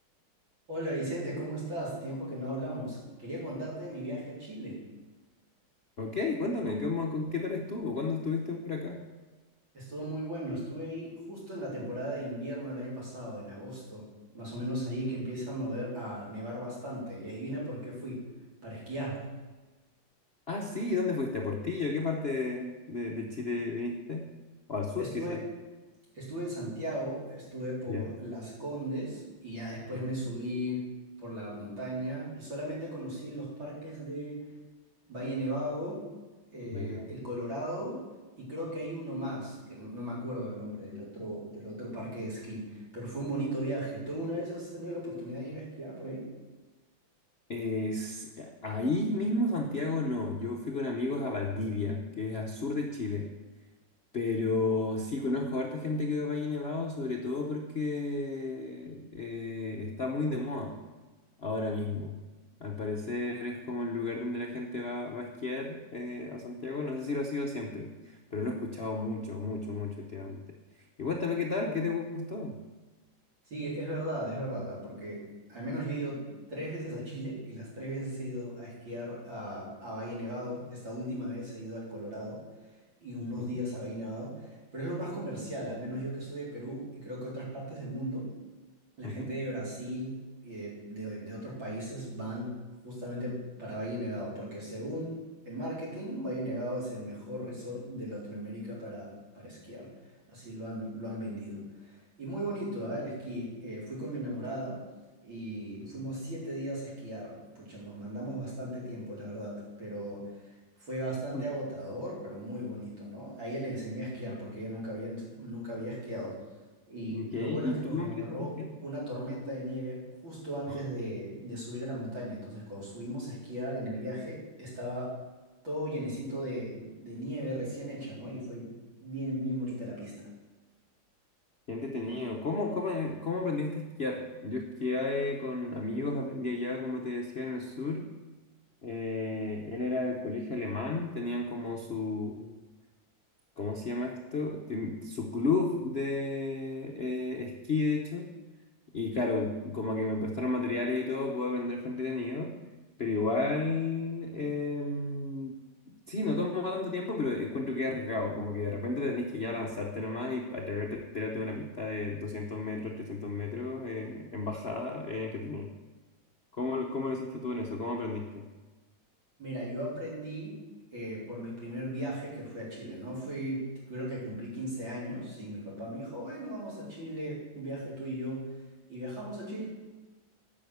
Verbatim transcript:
Hola Vicente, ¿cómo estás? Tiempo que no hablamos. Quería contarte de mi viaje a Chile. Ok, cuéntame, ¿cómo- ¿qué tal estuvo? ¿Cuándo estuviste por acá? Estuvo muy bueno. Estuve ahí justo en la temporada de invierno del año pasado, en agosto. Más o menos ahí que empieza a, mover, a nevar bastante. Y adivina por qué fui. Para esquiar. Ah, sí, ¿dónde fuiste? ¿A Portillo? ¿Qué parte de, de- de Chile viniste? O al sur, quizás. Estuve, estuve en Santiago, estuve Ya. por Las Condes y ya después me subí por la montaña y solamente conocí los parques de Valle Nevado, eh, Buena. El Colorado y creo que hay uno más, que no, no me acuerdo el nombre del otro, del otro parque de esquí, pero fue un bonito viaje. ¿Tú alguna vez has tenido la oportunidad de ir a esquiar por ahí? Es, ahí mismo Santiago no, yo fui con amigos a Valdivia, que es al sur de Chile, pero sí conozco a harta gente que va a Valle Nevado, sobre todo porque eh, está muy de moda ahora mismo. Al parecer es como el lugar donde la gente va, va a esquiar eh, a Santiago, no sé si lo ha sido siempre, pero lo he escuchado mucho, mucho, mucho últimamente. Y cuéntame qué tal, qué te gustó. Sí, es verdad, es verdad, porque al menos yo he ido tres veces a Chile y las tres veces he ido a esquiar a, a Valle Nevado. Esta última vez he ido al Colorado y unos días a Valle Nevado, pero es lo más comercial, al menos yo que soy de Perú y creo que otras partes del mundo. La gente Ujú. de Brasil y de, de- de otros países van justamente para Valle Nevado, porque según el marketing, Valle Nevado es el mejor resort de Latinoamérica para, para esquiar. Así lo han, lo han vendido. Y muy bonito, ¿ah? El esquí. Eh, fui con mi enamorada y fuimos siete días a esquiar. Pucha, nos mandamos bastante tiempo, la verdad, pero fue bastante agotador, pero muy bonito, ¿no? A ella le enseñé a esquiar porque ella nunca había, nunca había esquiado. Y Ok, lo bueno es ¿y que nos cómo agarró que- una tormenta de nieve justo antes de, de subir a la montaña. Entonces, cuando subimos a esquiar en el viaje, estaba todo llenecito de, de nieve recién hecha, ¿no? Y fue bien, bien bonita la pista. qué entretenido? ¿Cómo, cómo, cómo aprendiste a esquiar? Yo esquié con amigos, aprendí allá, como te decía, en el sur. Eh, él era del colegio alemán, tenían como su, ¿cómo se llama esto? Ten- Su club de eh, esquí, de hecho. Y claro, como que me prestaron materiales y todo, pude aprender fue entretenido. Pero igual, eh, sí, no toma tanto tiempo, pero encuentro que es arriesgado. Como que de repente tenés que ya lanzarte nomás y atreverte a tirarte de una pista de doscientos metros, trescientos metros eh, en bajada, eh, que tenía. ¿Cómo, cómo lo hiciste tú en eso? ¿Cómo aprendiste? Mira, yo aprendí eh, por mi primer viaje que fue a Chile, ¿no? Fui, creo que cumplí quince años y mi papá me dijo, bueno, vamos a Chile, un viaje tú y yo. Y viajamos a Chile.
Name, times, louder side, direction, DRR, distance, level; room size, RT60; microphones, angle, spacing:
voice 1, 0.7-4.8 9.7-14.1 14.3-18.3 18.6-19.3 25.0-25.4 26.1-30.9 31.2-34.5 35.1-36.1 36.5-38.0 38.4-46.3 73.5-82.4 83.0-88.3 89.0-92.6 92.8-99.9 100.3-104.8 105.2-110.3 110.8-116.4 116.9-125.2 125.6-128.8 129.0-130.3 169.4-170.6 170.9-178.5 178.9-179.6, equal, 70° right, -5 dB, 4.7 m, -37 dB
voice 2, 6.0-9.0 20.5-24.3 24.7-25.4 27.9-28.0 29.9-30.3 36.7-37.1 47.5-53.3 54.1-60.8 61.4-62.2 62.6-70.4 71.0-72.6 83.2-83.5 89.0-89.3 111.3-111.4 117.1-118.7 120.7-120.8 131.7-138.1 138.8-142.5 143.6-148.3 148.9-152.6 153.0-155.5 155.9-165.7 166.5-168.4, left 3 dB, 50° left, 2 dB, 0.7 m, -33 dB
8.8 x 6.4 x 8.2 m, 1.2 s
omnidirectional pair, 2.2 m